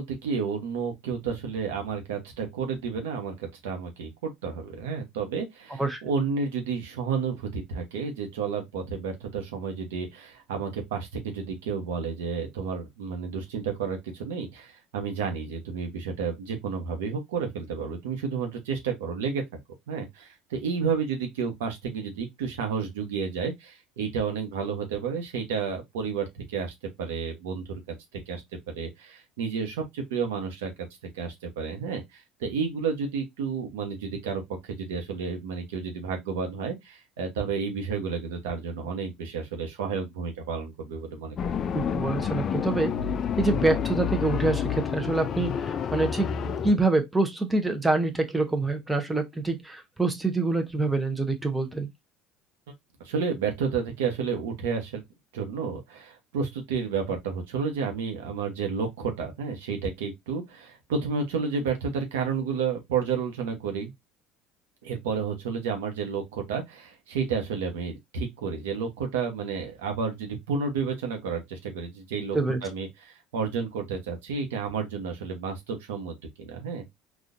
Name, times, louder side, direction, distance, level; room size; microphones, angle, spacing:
voice 1, 0.0-19.4 19.9-28.4 28.7-30.7 31.1-41.6 53.0-55.0 55.3-63.9 64.8-76.9, right 5 dB, 90° right, 0.9 m, -31 dB
sound 1, 41.4-46.7, left 7 dB, 45° left, 0.4 m, -29 dB
voice 2, 41.7-42.9 43.4-51.9 72.3-72.6, right 2 dB, 10° right, 0.8 m, -26 dB
4.1 x 2.4 x 2.5 m
supercardioid pair, 90°, 0 cm